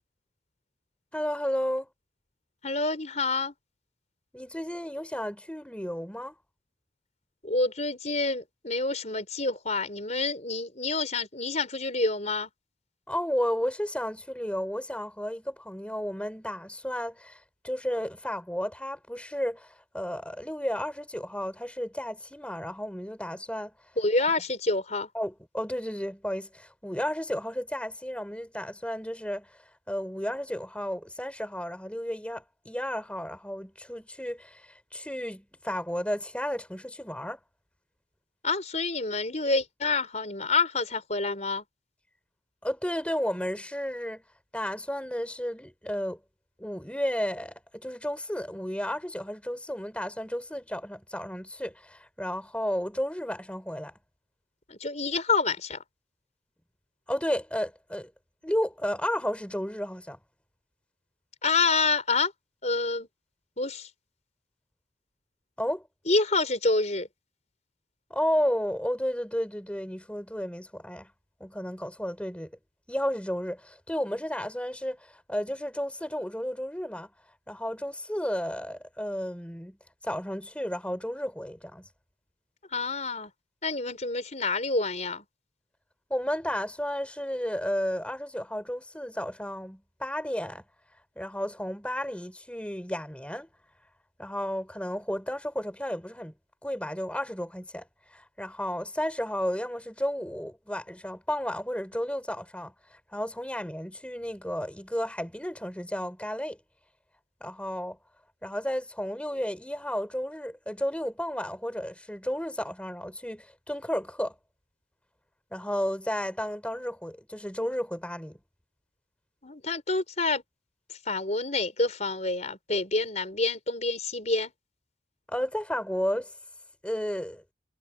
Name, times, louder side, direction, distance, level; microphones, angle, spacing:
voice 1, 1.1-1.9 4.3-6.3 13.1-23.7 25.1-37.4 42.6-44.2 44.5-46.2 46.6-53.9 57.1-58.1 58.4-60.2 65.6-65.9 68.1-71.1 71.4-72.5 72.9-77.1 77.5-79.8 80.0-81.9 86.1-90.6 91.1-93.5 94.2-96.3 96.6-106.6 107.4-108.0 108.4-114.3 115.5-118.4 125.3-126.3 126.8-127.4, equal, 5° left, 3.4 m, -33 dB
voice 2, 2.6-3.5 7.4-12.5 24.0-25.1 38.4-41.6 54.7-55.8 61.4-62.3 62.6-63.1 63.6-63.9 66.1-67.1 82.7-83.3 83.6-85.2 119.4-120.4 120.9-124.5, left 3 dB, 35° left, 4.4 m, -28 dB
head